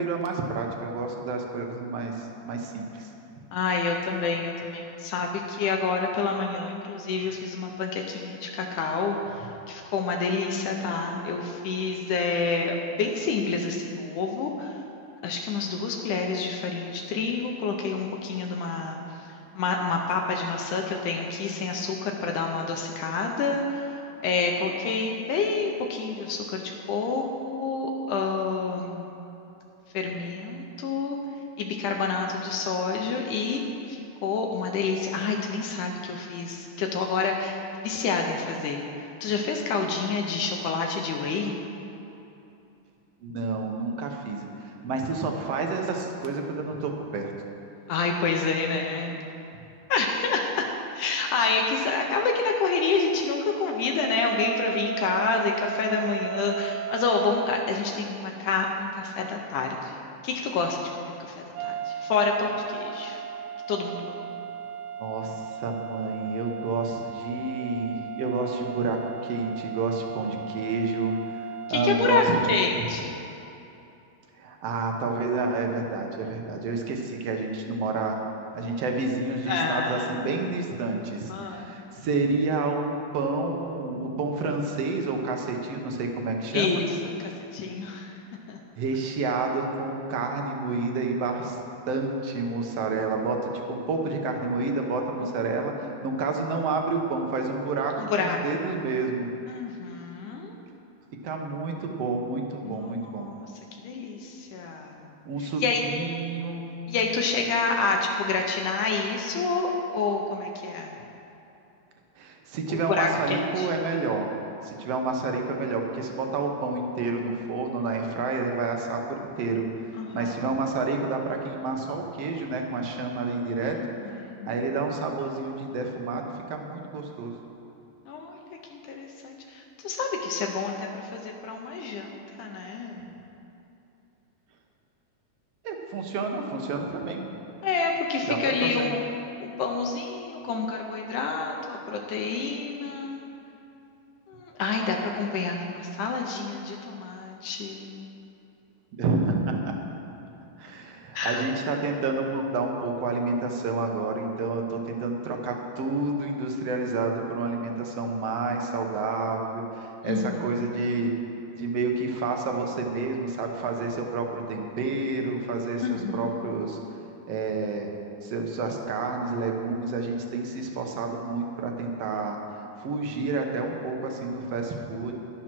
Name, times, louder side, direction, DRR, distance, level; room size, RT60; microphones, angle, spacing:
voice 1, 0.0-3.1 43.2-47.3 65.0-72.9 74.4-78.2 78.5-86.8 88.8-91.6 91.9-99.3 101.2-103.3 105.2-106.7 112.2-114.3 114.6-119.6 120.1-123.8 124.4-127.3 135.6-137.2 138.3-138.9 148.9-149.7 150.6-161.1 161.5-166.8 167.3-167.9 168.2-172.4 172.8-175.1, right 3 dB, 65° right, 3 dB, 1.8 m, -29 dB
voice 2, 3.5-14.8 15.2-19.0 19.6-23.9 24.2-29.1 29.9-31.2 31.6-33.6 33.9-38.8 39.2-41.5 47.9-49.2 49.9-60.0 60.2-63.2 63.7-64.2 71.7-72.2 72.5-73.2 79.5-80.3 81.3-81.7 86.5-86.9 87.5-88.1 88.5-88.6 95.2-95.6 98.0-98.4 99.5-100.5 102.6-103.4 103.8-105.1 105.4-105.8 106.9-111.0 112.7-113.7 120.0-120.6 123.7-124.6 128.1-128.4 128.7-133.1 137.6-139.0 139.4-143.2 144.3-148.1 151.2-151.5 160.0-160.4 165.8-166.2, left 4 dB, 80° left, 2 dB, 2.3 m, -28 dB
sound 1, 54.0-57.5 61.5-72.1, right 8 dB, 85° right, 1.5 m, -35 dB
11.5 x 9.0 x 6.0 m, 2.8 s
omnidirectional pair, 3.6 m